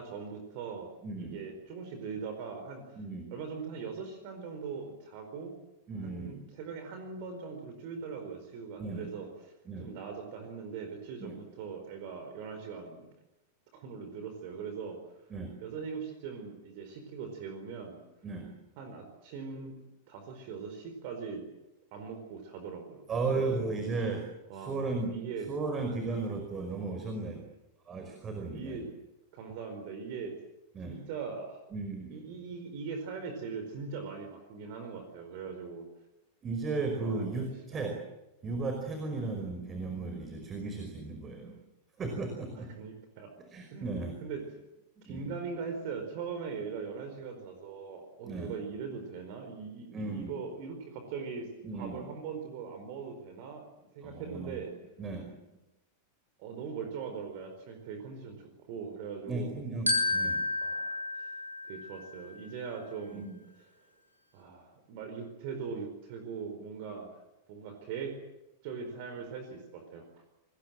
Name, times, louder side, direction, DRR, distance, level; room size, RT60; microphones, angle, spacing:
voice 1, 0.0-0.9 1.2-3.0 3.3-5.5 6.0-9.3 9.8-13.1 13.7-15.3 15.6-18.0 18.8-19.7 20.1-21.4 21.9-23.8 24.5-25.5 28.5-28.9 29.3-30.4 30.8-31.7 32.1-35.9 37.0-37.9 42.5-43.3 43.7-44.4 45.0-53.7 53.9-54.7 56.4-59.6 60.6-61.3 61.7-63.3 64.3-67.2 67.5-68.2 68.6-70.2, right 5 dB, 45° right, 6 dB, 4.5 m, -41 dB
voice 2, 1.0-1.5 3.0-3.3 5.9-6.4 8.8-9.1 9.7-9.9 11.2-11.4 15.3-15.6 18.2-18.6 23.1-25.2 25.5-27.5 27.9-28.8 30.7-31.0 31.7-32.2 36.4-38.0 38.4-41.6 42.0-42.7 43.5-44.2 45.0-45.3 48.3-48.5 49.9-50.3 51.6-52.1 54.0-54.6 55.0-55.4 59.3-60.5 63.1-63.4, right 3 dB, 25° right, 5 dB, 5.2 m, -35 dB
Glockenspiel, 59.9-62.3, left 2 dB, 90° left, 4.6 m, -31 dB
29.0 x 22.0 x 7.7 m, 0.95 s
figure-of-eight pair, 90°, 0 cm